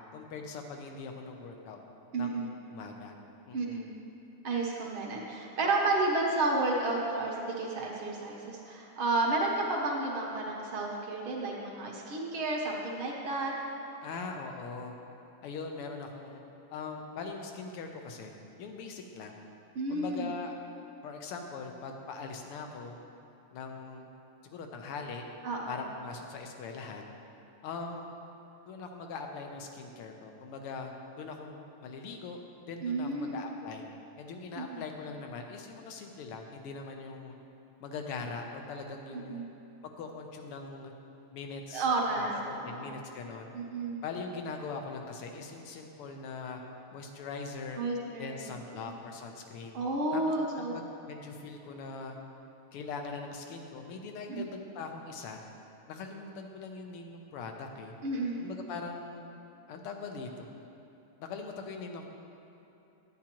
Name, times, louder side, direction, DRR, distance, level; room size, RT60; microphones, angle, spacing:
voice 1, 0.1-1.8 2.2-3.1 3.5-3.8 14.0-14.9 15.4-16.4 16.7-18.3 18.6-19.3 19.9-20.5 21.0-23.0 23.5-24.1 24.4-25.2 25.7-27.1 27.6-28.1 28.7-32.4 32.7-33.8 34.2-37.3 37.8-39.5 40.0-40.9 41.3-41.8 42.1-43.5 44.0-46.6 46.9-47.8 48.2-49.8 50.1-50.2 50.5-52.2 52.7-55.4 55.9-57.9 58.4-59.3 59.7-60.5 61.2-62.1, left 4 dB, 85° left, 3 dB, 1.7 m, -41 dB
voice 2, 2.1-2.5 3.5-3.9 4.4-13.5 19.8-20.3 25.4-25.8 32.8-33.4 34.6-34.8 39.1-39.4 41.7-42.9 43.5-44.0 47.8-48.4 48.7-48.9 49.7-50.8 54.3-54.4 58.0-58.4, right 2 dB, 70° right, -2 dB, 1.8 m, -31 dB
10.0 x 9.8 x 2.9 m, 3.0 s
omnidirectional pair, 2.4 m